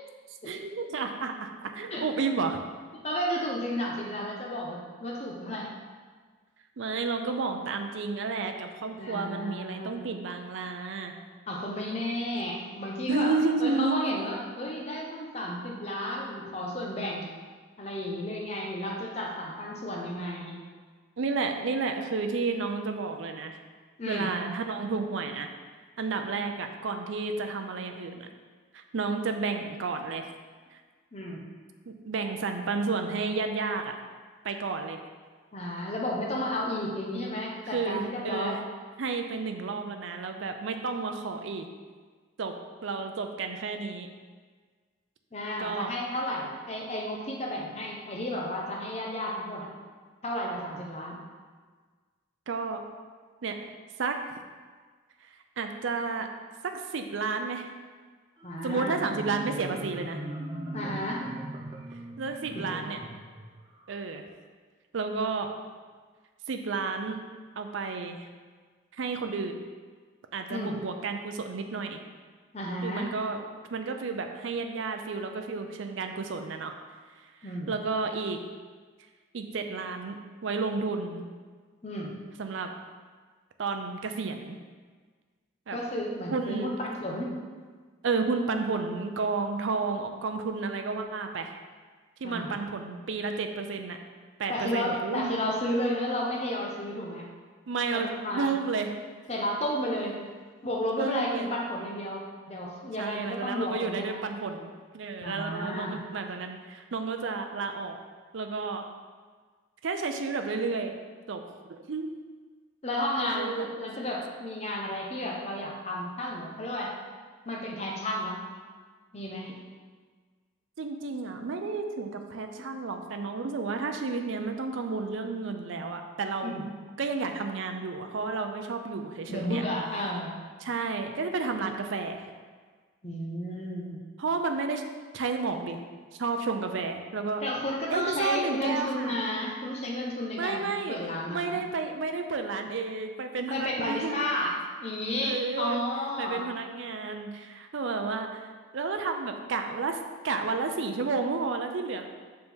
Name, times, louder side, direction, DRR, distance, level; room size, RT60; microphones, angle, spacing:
voice 1, 0.5-2.6 6.8-11.1 13.1-14.0 21.2-23.6 24.1-25.5 26.0-28.3 28.7-30.3 30.7-30.8 31.9-33.9 34.4-35.0 37.7-38.6 39.0-41.7 42.4-42.5 42.8-44.1 45.6-45.9 52.5-52.8 53.4-53.6 54.0-54.2 55.6-56.3 56.6-57.7 58.6-60.2 62.2-63.0 63.9-64.2 64.9-65.5 66.5-67.2 67.6-68.2 68.9-69.6 70.3-72.0 72.8-73.4 73.7-76.7 77.7-78.4 79.3-81.2 82.4-82.7 83.6-84.6 85.7-85.8 86.3-86.7 88.0-91.5 92.2-94.0 94.4-95.3 97.7-98.9 101.0-101.5 103.0-108.0 108.3-108.8 109.8-111.0 111.3-111.4 111.7-112.1 113.2-113.7 120.8-126.7 127.0-129.6 130.6-132.3 134.2-134.8 135.1-135.8 136.2-137.4 137.9-139.2 140.4-141.0 141.3-144.3 145.2-145.8 146.2-150.0 150.2-152.1, right 4 dB, 80° right, 5 dB, 0.5 m, -31 dB
voice 2, 2.9-5.7 9.0-10.0 11.5-13.3 13.6-17.3 17.8-20.5 24.0-24.3 31.1-31.4 35.5-38.6 45.3-49.7 50.2-51.1 58.4-59.0 60.7-61.2 62.5-63.0 70.5-70.8 72.5-73.1 77.4-77.7 81.8-82.1 85.7-87.3 92.2-92.6 94.5-97.3 97.9-98.5 99.3-100.2 100.6-104.2 105.2-106.0 112.8-116.9 117.4-118.4 119.1-119.6 126.4-126.6 129.3-130.3 133.0-134.0 137.4-140.6 140.9-141.6 143.5-146.4, left 1 dB, 35° left, -1 dB, 0.8 m, -32 dB
Marimba xylophone, 58.4-63.9, right 1 dB, 20° right, 0.5 m, -39 dB
6.5 x 4.4 x 3.5 m, 1.5 s
head